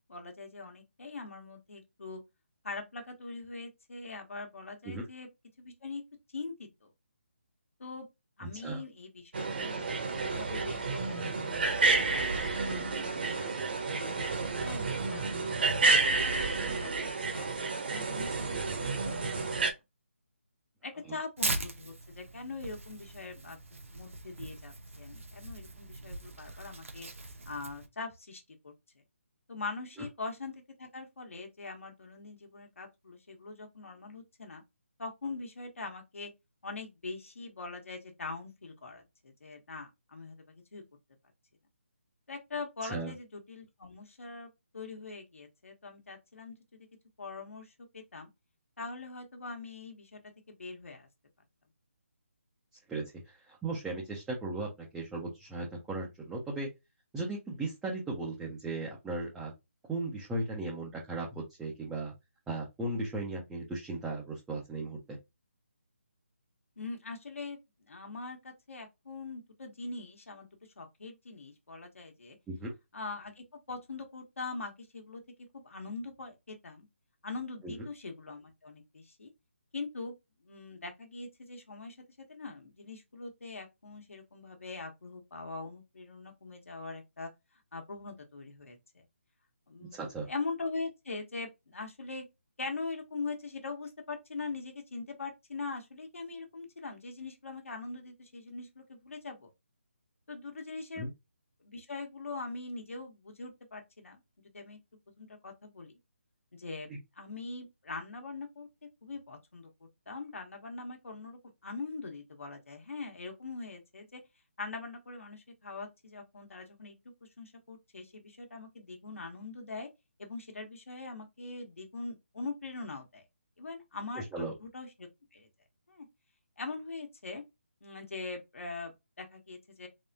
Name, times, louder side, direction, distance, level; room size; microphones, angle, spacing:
voice 1, 0.1-2.2 2.6-5.3 5.6-6.0 6.3-6.9 7.8-8.1 8.4-14.2 14.6-16.0 16.3-19.4 20.8-27.1 27.5-28.7 29.5-34.6 35.0-36.3 36.6-40.8 42.3-46.9 47.2-48.3 48.8-50.2 50.5-51.1 66.8-67.6 67.9-70.5 70.8-72.4 72.9-75.2 75.5-76.9 77.2-79.3 79.7-80.1 80.4-82.0 82.3-87.3 87.7-88.8 89.7-90.0 90.3-92.3 92.6-99.5 100.3-101.1 101.6-104.2 104.5-104.8 105.2-105.9 106.5-106.9 107.2-108.7 109.0-109.7 110.1-114.2 114.6-117.0 117.4-119.9 120.2-123.2 123.6-125.5 125.9-126.1 126.6-127.4 127.8-129.9, left 3 dB, 80° left, 1.1 m, -42 dB
voice 2, 8.4-8.8 21.0-21.2 42.8-43.1 52.9-56.7 57.1-59.5 59.9-62.1 62.5-65.2 72.5-72.7 77.6-77.9 89.8-90.3 101.0-101.1 124.1-124.5, right 2 dB, 5° right, 0.3 m, -37 dB
sound 1, 9.3-19.7, right 3 dB, 45° right, 0.7 m, -30 dB
Tearing, 21.4-27.9, right 3 dB, 75° right, 0.8 m, -40 dB
3.5 x 3.3 x 2.6 m
hypercardioid pair, 170°, 7 cm